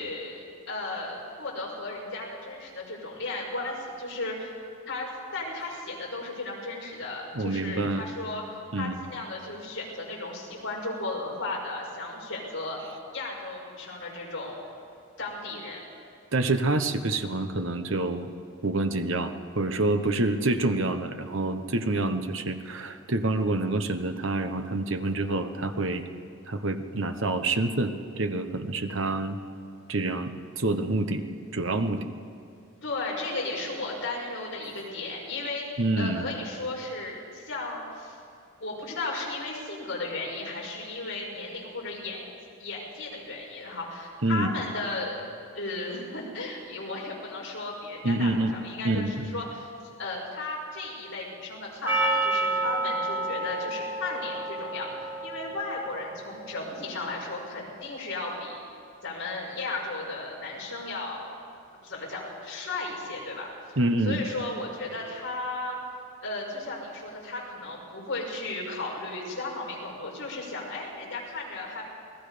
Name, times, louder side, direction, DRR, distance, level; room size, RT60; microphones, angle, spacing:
voice 1, 0.0-4.5 4.9-8.4 8.8-12.8 13.1-14.7 15.2-15.8 32.8-35.6 36.0-38.2 38.6-42.2 42.6-45.2 45.5-49.7 50.0-58.6 59.0-61.3 61.8-63.5 64.0-65.8 66.2-71.8, left 2 dB, 55° left, -4 dB, 6.2 m, -35 dB
voice 2, 7.3-8.1 8.7-9.0 16.3-18.3 18.6-26.0 26.5-29.4 29.9-31.2 31.5-32.1 35.8-36.2 44.2-44.6 48.0-48.5 48.8-49.3 63.8-64.2, right 2 dB, 60° right, 8 dB, 1.2 m, -27 dB
Percussion, 51.9-56.4, right 2 dB, 10° right, 7.3 m, -30 dB
28.5 x 19.5 x 5.2 m, 2.5 s
head